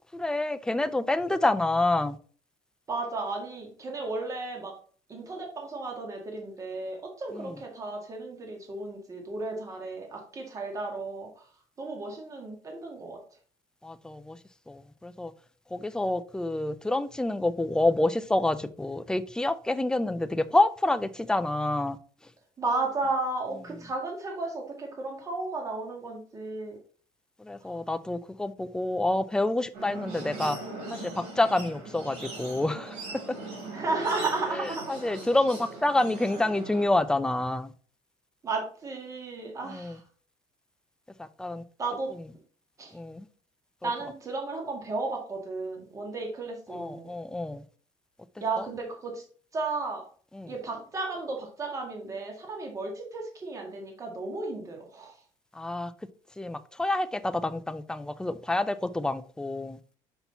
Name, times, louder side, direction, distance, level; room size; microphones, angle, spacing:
voice 1, 0.1-2.2 7.3-7.5 13.8-14.4 14.7-15.3 15.7-22.0 27.4-30.6 30.9-33.0 33.3-33.4 34.6-37.7 39.7-40.0 41.2-41.6 42.9-43.3 43.8-43.9 46.7-47.6 48.6-48.7 50.3-50.5 55.5-55.9 56.4-59.8, left 2 dB, 5° left, 0.4 m, -28 dB
voice 2, 2.9-4.8 5.1-11.5 11.8-13.2 22.6-26.8 27.6-27.7 33.7-35.0 38.4-40.0 41.8-42.2 42.8-43.0 43.8-47.1 48.4-49.2 49.5-50.1 50.5-55.2, right 3 dB, 30° right, 1.9 m, -34 dB
sound 1, 29.7-36.9, right 2 dB, 90° right, 3.4 m, -40 dB
5.8 x 5.7 x 4.0 m
cardioid pair, 135°, 12 cm